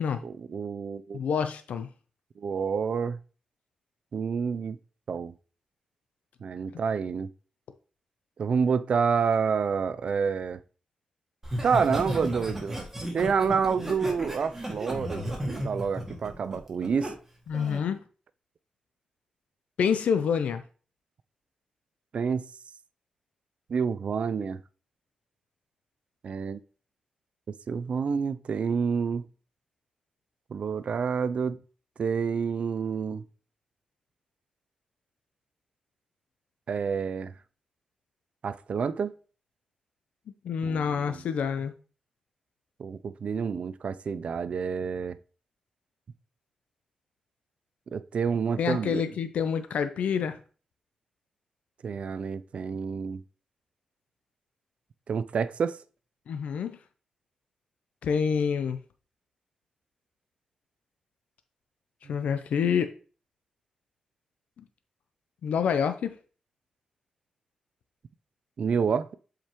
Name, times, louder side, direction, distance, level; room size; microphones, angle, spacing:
voice 1, 0.2-1.2 2.4-3.2 4.1-4.8 5.1-5.3 6.4-7.3 8.4-10.6 11.6-12.8 13.1-17.1 22.1-22.5 23.7-24.6 26.2-26.6 27.5-29.3 30.5-31.6 32.0-33.2 36.7-37.3 38.4-39.1 40.6-41.2 42.8-45.2 47.9-49.0 51.8-53.2 55.1-55.8 62.1-62.2 68.6-69.1, right 6 dB, 65° right, 0.4 m, -28 dB
voice 2, 1.1-1.9 17.5-18.0 19.8-20.6 40.4-41.7 48.6-50.4 56.3-56.8 58.0-58.8 62.1-62.9 65.4-66.2, left 7 dB, 85° left, 0.5 m, -27 dB
Laughter, 11.4-17.1 17.5-17.8, equal, 15° right, 2.1 m, -34 dB
7.2 x 5.0 x 3.0 m
cardioid pair, 75°, 2 cm